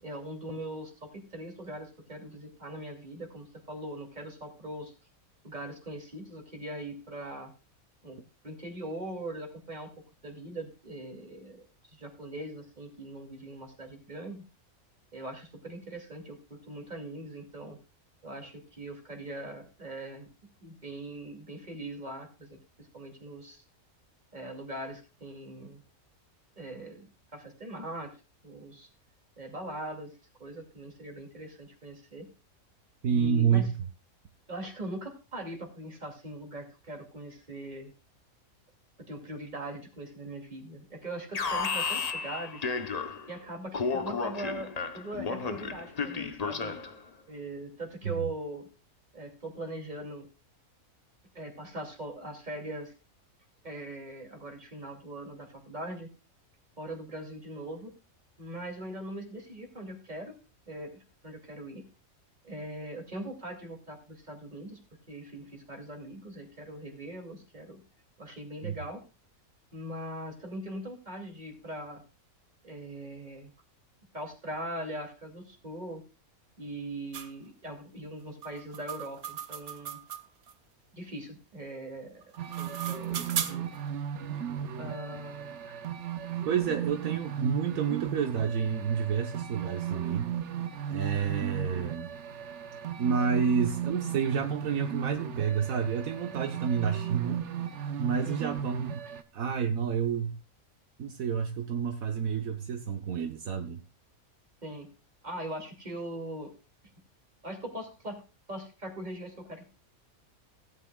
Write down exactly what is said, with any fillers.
É um dos meus top três lugares que eu quero visitar na minha vida. Como você falou, não quero só para os lugares conhecidos, eu queria ir para o interior, acompanhar um pouco da vida é, dos japoneses, assim, que não vivem numa cidade grande. Eu acho super interessante, eu curto muito animes, então eu acho que eu ficaria é, bem, bem feliz lá, por exemplo, principalmente nos é, lugares que tem é, cafés temáticos, é, baladas, coisa também seria bem interessante conhecer. Sim, E, mas muito. eu acho que eu nunca parei para pensar assim, um lugar que eu quero conhecer, eu tenho prioridade de conhecer na minha vida. É que eu acho que eu tô falando para tantos lugares Danger. e acaba que Core tudo corruption acaba, tudo at é prioridade para mim, sabe? one hundred fifty percent. É, tanto que eu estou planejando é, passar as, fo- as férias é, agora de final do ano da faculdade, fora do Brasil de novo, mas eu ainda não me decidi para onde eu quero, é, para onde eu quero ir. É, eu tinha vontade de voltar para os Estados Unidos, porque, enfim, fiz vários amigos, e quero revê-los, quero, eu achei bem legal, mas também tenho muita vontade de ir para para Austrália, África do Sul e, e alguns países da Europa. Então, difícil. É, assim, ah, Pois é, eu tenho muita, muita curiosidade em, em diversos lugares também. É, Mas eu não sei, o Japão pra mim é o que mais me pega, sabe? Eu tenho vontade também da China, mas o uhum, Japão. Ai, não, eu. Não sei, eu acho que eu tô numa fase meio de obsessão com ele, sabe? tem. Ah, eu acho que eu, eu acho que eu posso cla- classificar por regiões que eu quero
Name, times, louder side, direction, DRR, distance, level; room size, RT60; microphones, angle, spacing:
voice 1, 0.0-4.9 5.4-7.5 8.0-9.9 10.2-14.4 15.1-17.8 18.2-20.3 20.6-23.6 24.3-25.8 26.6-28.1 28.4-28.9 29.4-30.1 30.4-32.3 33.1-33.6 34.5-37.9 39.0-42.7 43.3-46.7 47.3-48.7 49.1-50.3 51.3-52.9 53.6-56.1 56.8-57.9 58.4-60.4 60.7-61.9 62.4-64.8 65.1-67.8 68.2-69.0 69.7-72.0 72.6-73.5 74.1-76.0 76.6-80.0 80.9-82.2 82.6-83.7 84.8-85.8 98.2-98.5 104.6-104.9 105.2-106.5 107.4-108.2 108.5-109.7, right 1 dB, 30° right, 2 dB, 2.6 m, -41 dB
voice 2, 33.0-33.7 48.0-48.3 68.6-68.8 86.4-90.3 90.9-92.1 93.0-97.4 98.0-99.0 99.3-100.4 101.0-103.8, right 7 dB, 75° right, 5 dB, 1.3 m, -29 dB
Alarm, 41.3-43.4 43.7-47.0, left 4 dB, 35° left, 0.8 m, -33 dB
sound 1, 77.1-77.3 78.4-80.5 82.2-83.8, right 8 dB, 90° right, 1.5 m, -37 dB
sound one, 82.4-99.2, right 9 dB, 60° right, 1.1 m, -36 dB
17.0 x 9.2 x 2.3 m, 0.31 s
omnidirectional pair, 1.5 m